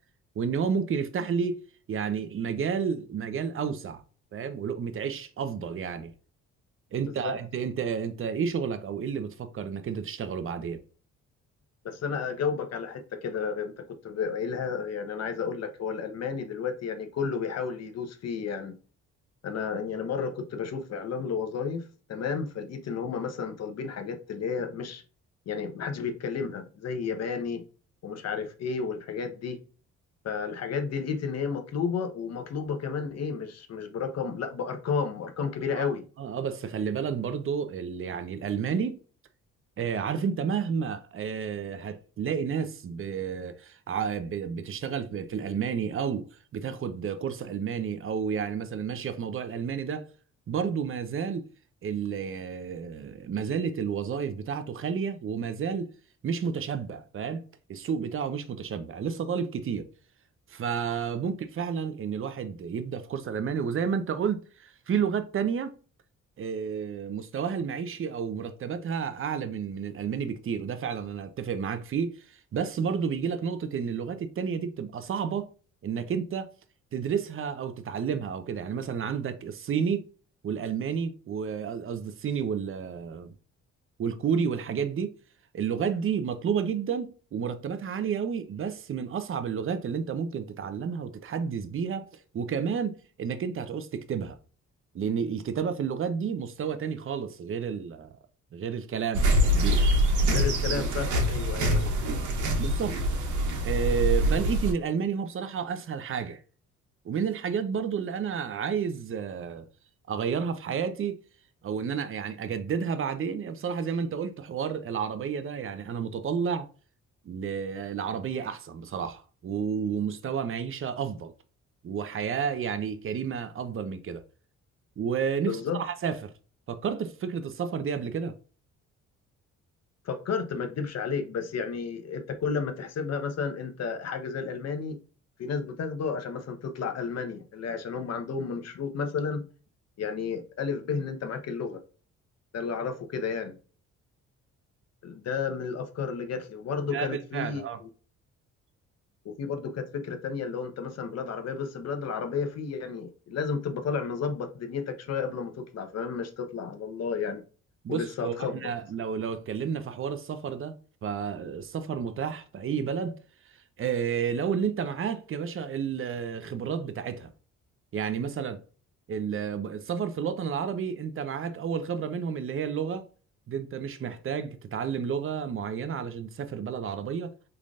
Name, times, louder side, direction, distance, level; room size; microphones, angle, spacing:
voice 1, 0.4-1.6 1.9-4.0 4.3-6.1 6.9-10.8 35.7-35.9 36.2-39.0 39.8-50.1 50.5-51.4 51.8-55.9 56.2-57.4 57.7-59.9 60.5-65.8 66.4-75.5 75.8-76.5 76.9-80.1 80.4-83.3 84.0-85.1 85.5-94.4 94.9-98.2 98.5-99.3 99.5-99.8 102.6-103.0 103.6-106.4 107.0-109.7 110.1-111.2 111.6-116.7 117.2-121.3 121.8-124.2 125.0-126.3 126.7-128.4 146.9-147.8 157.8-160.8 161.0-163.2 163.8-167.3 167.9-168.6 169.1-173.1 173.5-177.3, right 7 dB, 45° right, 0.7 m, -31 dB
voice 2, 11.8-18.8 19.4-25.0 25.5-27.6 28.0-29.6 30.2-36.0 100.2-101.9 125.5-125.8 130.0-135.0 135.4-139.5 140.0-141.8 142.5-143.5 145.0-147.6 149.2-157.4 157.9-158.7, left 6 dB, 55° left, 0.9 m, -32 dB
sound 1, 99.1-104.7, equal, 75° right, 1.2 m, -24 dB
3.8 x 3.3 x 2.4 m
cardioid pair, 90°, 30 cm